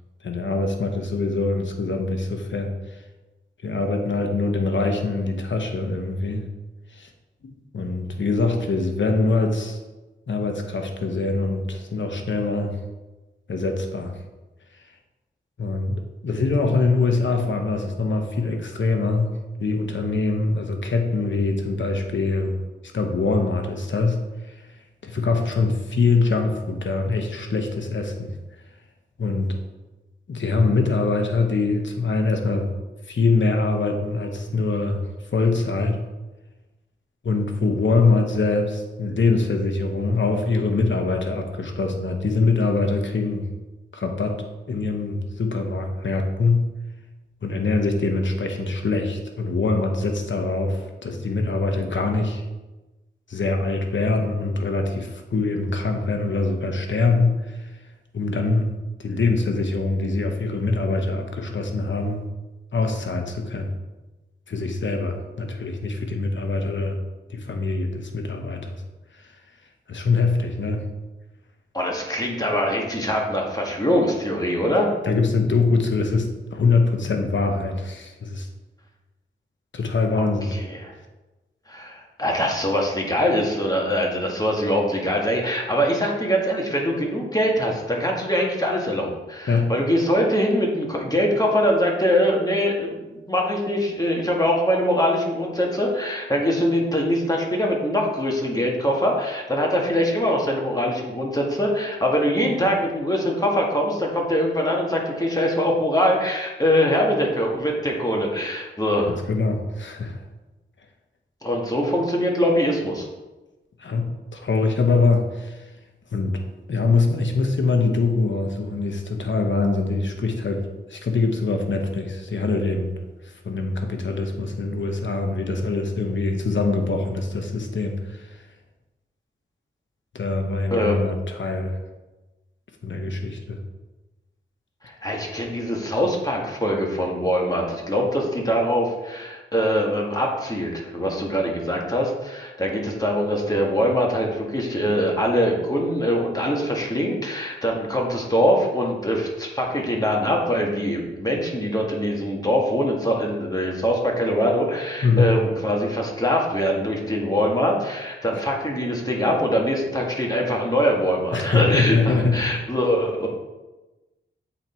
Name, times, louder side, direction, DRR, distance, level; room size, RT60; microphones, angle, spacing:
voice 1, 0.2-2.7 3.6-6.4 6.9-7.1 7.4-9.8 10.3-12.8 13.5-14.1 15.6-19.3 19.6-22.6 22.9-24.2 25.0-28.3 29.2-29.5 30.3-32.7 33.1-35.0 35.3-36.0 37.2-43.5 43.9-44.4 44.7-46.7 47.4-52.4 53.3-57.6 58.1-58.7 59.0-62.2 62.7-63.7 64.5-67.0 67.3-68.8 69.9-70.8 75.0-78.5 79.7-80.5 89.5-89.7 109.1-110.2 113.8-115.6 116.1-116.3 116.7-122.9 123.4-128.3 130.1-131.8 132.8-133.6 155.0-155.3 161.3-162.5, left 3 dB, 70° left, 4 dB, 1.0 m, -23 dB
voice 2, 71.7-74.9 80.5-80.9 81.7-109.2 111.4-113.1 130.7-131.0 135.0-163.3, equal, 20° left, -1 dB, 1.8 m, -23 dB
7.8 x 4.1 x 4.4 m, 1.1 s
cardioid pair, 50°, 20 cm